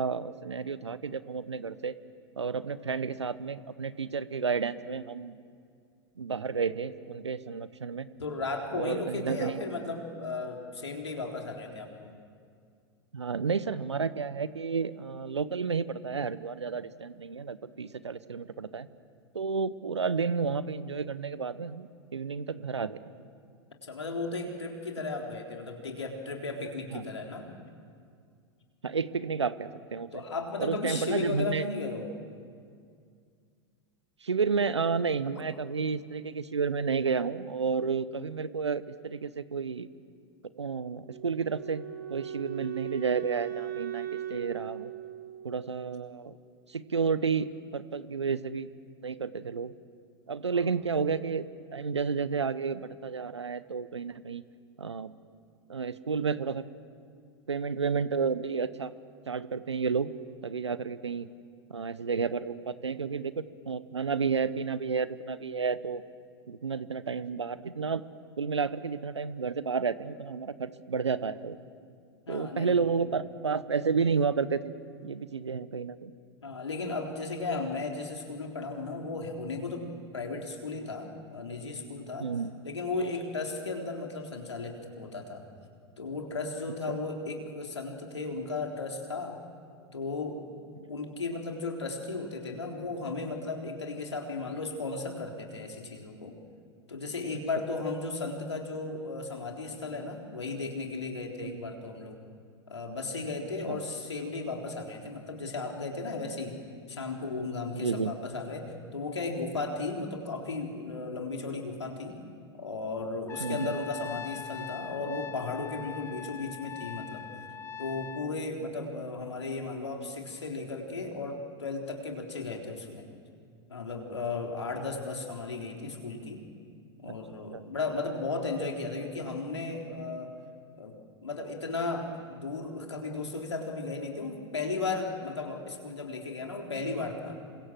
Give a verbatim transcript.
Scenario था कि जब हम अपने घर से और अपने फ्रेंड के साथ में अपने टीचर के गाइडेंस में हम बाहर गए थे उनके संरक्षण में। तो रात को वहीं और रुके कहीं थे न या कहीं फिर मतलब सेम डे वापस आ गए थे आप? हाँ नहीं सर, हमारा क्या है कि लोकल में ही पड़ता है हरिद्वार, ज़्यादा डिस्टेंस नहीं है, लगभग तीस से चालीस किलोमीटर पड़ता है। तो पूरा दिन वहाँ पे एंजॉय करने के बाद में हम इवनिंग तक घर आ गए। अच्छा, मतलब वो तो एक ट्रिप की तरह आप गए थे, मतलब ठीक है ट्रिप या पिकनिक की हाँ तरह ना? हाँ, एक पिकनिक आप कह सकते हैं तो उसे। आप और मतलब उस कभी टाइम पर ना शिविर जब वगैरह हमने तो नहीं गए हो? शिविर में अ, नहीं हम मैं कभी इस तरीके के शिविर में नहीं गया हूँ, और कभी मेरे को इस तरीके से कोई अ, स्कूल की तरफ से कोई शिविर में नहीं ले जाया गया है जहाँ पे नाइट स्टे रहा हो। थोड़ा सा सिक्योरिटी पर्पज की वजह से भी नहीं करते थे लोग। अब तो लेकिन क्या हो गया कि टाइम जैसे जैसे आगे बढ़ता जा रहा है तो कहीं ना कहीं अ, अ, स्कूल में थोड़ा सा पेमेंट वेमेंट भी अच्छा चार्ज करते हैं ये लोग, तभी जा करके कहीं अ, ऐसी जगह पर रुक पाते हैं। क्योंकि देखो अ, खाना भी है, पीना भी है, रुकना भी है, तो जितना जितना टाइम हम बाहर जितना कुल मिलाकर के जितना टाइम घर से बाहर रहते हैं उतना हमारा खर्च बढ़ जाता है। और तो हाँ पहले नहीं, लोगों के पा- पास पैसे भी नहीं हुआ करते थे, ये भी चीजें हैं कहीं ना कहीं। हाँ लेकिन अब जैसे क्या है, मैं जिस स्कूल में पढ़ा हूँ ना वो है होने को तो प्राइवेट स्कूल ही था, अ, निजी स्कूल था, हम्म। लेकिन वो एक ट्रस्ट के अंदर मतलब संचालित होता था। तो वो ट्रस्ट जो था अच्छा। वो एक संत थे उनका ट्रस्ट था। तो उनके मतलब जो ट्रस्टी होते थे ना वो हमें मतलब एक तरीके से आप ये मान लो स्पॉन्सर करते थे ऐसी चीजों को। तो जैसे एक अच्छा बार तो अच्छा। हम जो संत का जो अ, समाधि स्थल है ना वही देखने के लिए गए थे एक बार तो हम लोग, अ, बस से गए थे अच्छा। और सेम डे वापस आ गए थे, मतलब जैसे आप गए थे ना वैसे ही शाम को घूम घाम के जी सब जी। वापस आ गए। तो वो क्या एक गुफा थी, मतलब काफी अ, लंबी चौड़ी गुफा थी, और उसके अंदर हम्म। उनका समाधि स्थल था और वो पहाड़ों के बिल्कुल बीचों बीच में थी मतलब। तो पूरे मतलब अ, हमारे ये मान लो आप सिक्स से लेकर के और ट्वेल्थ तक के बच्चे गए थे उसमें, मतलब अ, आठ दस बस हमारी गई थी स्कूल की। और अच्छा अच्छा। बड़ा मतलब बहुत एंजॉय किया था क्योंकि हमने अ, अ, मतलब इतना दूर कभी दोस्तों के साथ कभी गए नहीं थे, वो पहली बार मतलब स्कूल जब लेके गया ना वो पहली बार था।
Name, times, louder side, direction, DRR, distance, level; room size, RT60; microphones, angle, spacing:
voice 1, 0.0-1.9 2.4-5.4 6.2-8.1 8.7-9.6 13.1-18.9 19.3-23.0 26.9-27.0 28.8-30.2 30.6-31.7 34.2-39.9 40.6-41.8 42.1-44.9 45.4-46.3 46.7-48.7 49.0-49.7 50.3-51.4 51.7-54.4 54.8-55.1 55.7-56.6 57.5-58.9 59.3-60.1 60.4-61.3 61.7-66.0 66.5-68.0 68.4-71.6 72.3-74.7 75.0-76.1 82.2-82.5 90.8-90.9 101.4-101.5 103.7-103.8 107.7-108.2 113.4-113.8 127.0-127.1 127.5-127.6, right 5 dB, 80° right, 16 dB, 1.0 m, -31 dB
voice 2, 8.2-12.1 23.8-27.4 30.1-32.0 50.5-50.6 72.3-73.0 76.4-82.3 82.6-85.4 86.0-89.4 89.9-90.5 90.9-96.4 96.9-102.2 102.7-106.6 106.9-112.2 112.6-117.2 117.8-123.1 123.7-126.4 127.0-130.3 130.8-130.9 131.2-137.4, left 3 dB, 75° left, 2 dB, 3.9 m, -35 dB
Wind instrument woodwind instrument, 41.0-46.1, right 11 dB, 45° right, 3.9 m, -38 dB
Trumpet, 113.3-118.4, left 7 dB, 20° left, 0.9 m, -42 dB
28.5 x 25.0 x 7.7 m, 2.2 s
figure-of-eight pair, 90°, 15 cm